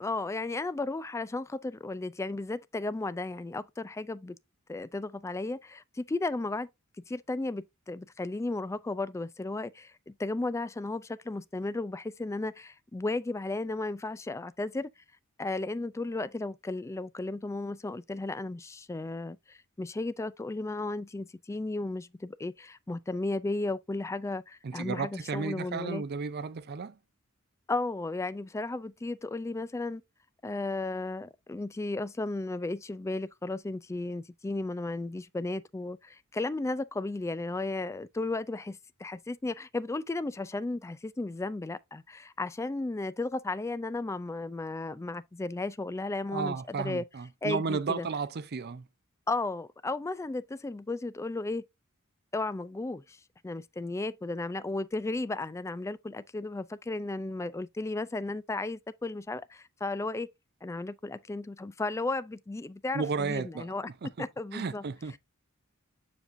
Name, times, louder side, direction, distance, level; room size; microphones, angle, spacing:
voice 1, 0.0-4.4 4.7-6.7 7.0-14.9 15.4-26.0 27.7-30.0 30.4-47.1 47.4-48.1 49.3-51.6 52.3-53.2 53.4-60.3 60.6-63.9 64.2-64.8, left 2 dB, 15° left, 0.3 m, -34 dB
voice 2, 24.6-27.0 46.3-48.9 62.9-64.1 64.5-65.1, right 5 dB, 50° right, 0.5 m, -33 dB
7.2 x 5.2 x 2.6 m
head